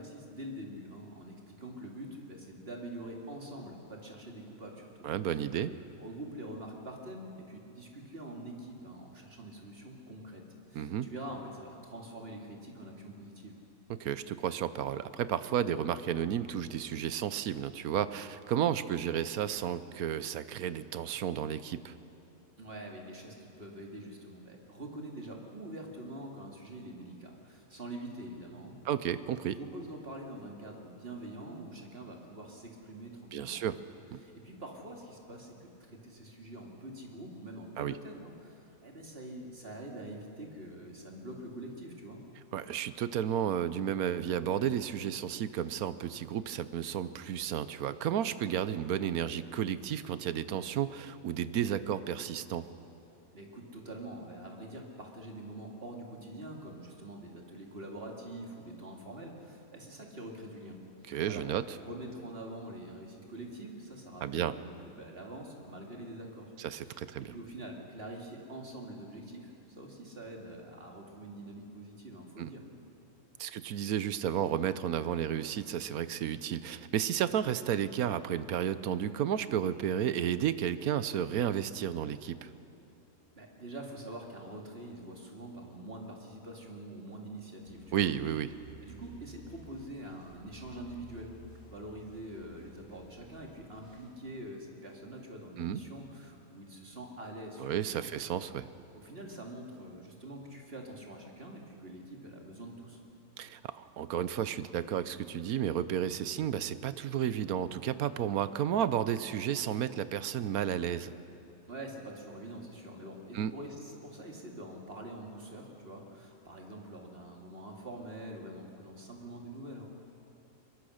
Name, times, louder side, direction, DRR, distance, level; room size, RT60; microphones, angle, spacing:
voice 1, 0.0-5.1 6.0-10.4 10.7-13.6 22.6-28.8 29.5-33.8 34.2-42.2 53.3-60.8 61.0-61.5 61.8-67.0 67.3-72.6 83.4-88.1 88.8-91.3 91.7-98.1 98.9-103.0 111.7-119.9, right 1 dB, 40° right, 0 dB, 2.8 m, -45 dB
voice 2, 5.0-5.7 10.7-11.1 13.9-21.9 28.8-29.6 33.3-33.8 34.1-34.2 37.8-37.9 42.5-52.6 61.1-61.6 64.2-64.5 66.6-67.3 72.4-72.5 73.4-82.5 87.9-88.5 95.6-95.8 97.6-98.7 103.4-111.1 113.3-113.5, right 10 dB, 85° right, 14 dB, 1.2 m, -32 dB
sound 1, 87.6-94.1, right 2 dB, 85° left, 3.1 m, -55 dB
22.5 x 22.5 x 6.5 m, 2.9 s
omnidirectional pair, 1.5 m